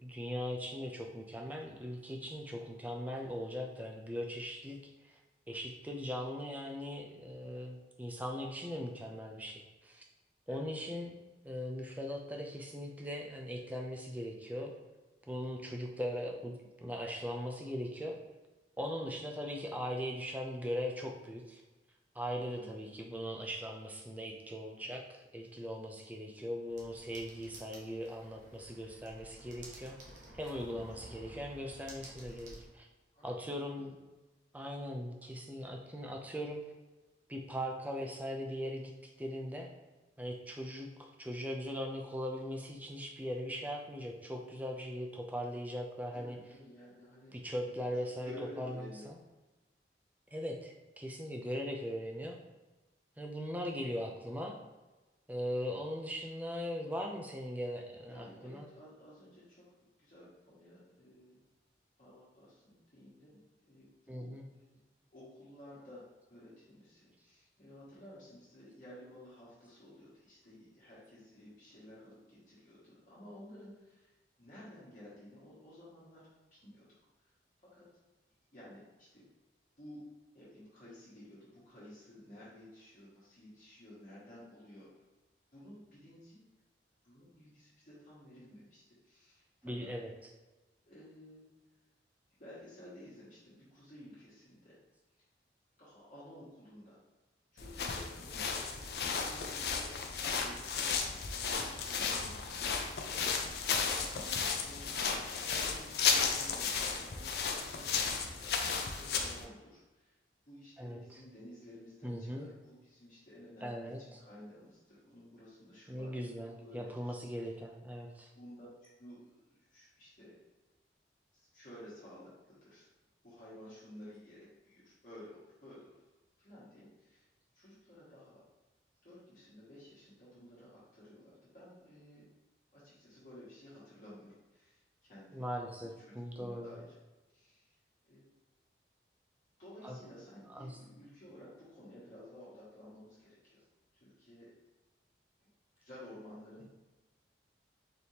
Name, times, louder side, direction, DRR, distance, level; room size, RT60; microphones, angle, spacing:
voice 1, 0.0-4.8 5.0-5.2 5.5-10.0 10.5-11.2 11.4-14.7 15.3-18.2 18.8-21.6 22.1-30.0 30.3-32.9 33.2-34.0 34.5-36.6 37.3-38.9 39.2-39.7 40.2-46.4 47.3-49.2 50.3-52.4 53.2-54.6 55.3-58.7 64.1-64.5 89.6-90.1 110.8-111.2 112.0-112.5 113.6-114.2 115.9-118.3 135.3-136.8 139.8-140.0 140.5-140.8, equal, 10° right, 1 dB, 0.4 m, -40 dB
voice 2, 10.5-10.9 22.5-22.7 33.1-33.8 46.1-49.1 58.1-59.6 60.0-61.4 62.0-64.3 64.6-64.8 65.1-66.0 66.3-76.9 77.6-77.8 78.5-79.2 79.8-80.0 80.3-84.9 85.5-86.4 87.0-89.9 90.9-91.4 92.4-94.7 95.8-97.0 97.5-101.0 101.4-102.7 103.0-103.2 103.9-110.2 110.5-113.8 114.2-116.1 116.4-117.2 117.4-117.5 118.3-119.2 119.5-120.3 121.3-122.3 122.6-122.9 123.2-125.9 126.4-127.3 127.5-128.4 129.0-132.2 132.7-135.5 135.7-136.9 137.3-137.7 138.0-138.2 139.6-143.6 143.9-144.5 145.4-145.5 145.8-146.7, left 1 dB, 45° left, -10 dB, 1.3 m, -54 dB
sound 1, 26.7-32.7, right 1 dB, 45° right, 0.8 m, -53 dB
sound 2, 97.6-109.4, left 5 dB, 60° left, 0.4 m, -34 dB
4.2 x 3.3 x 2.8 m, 1.1 s
head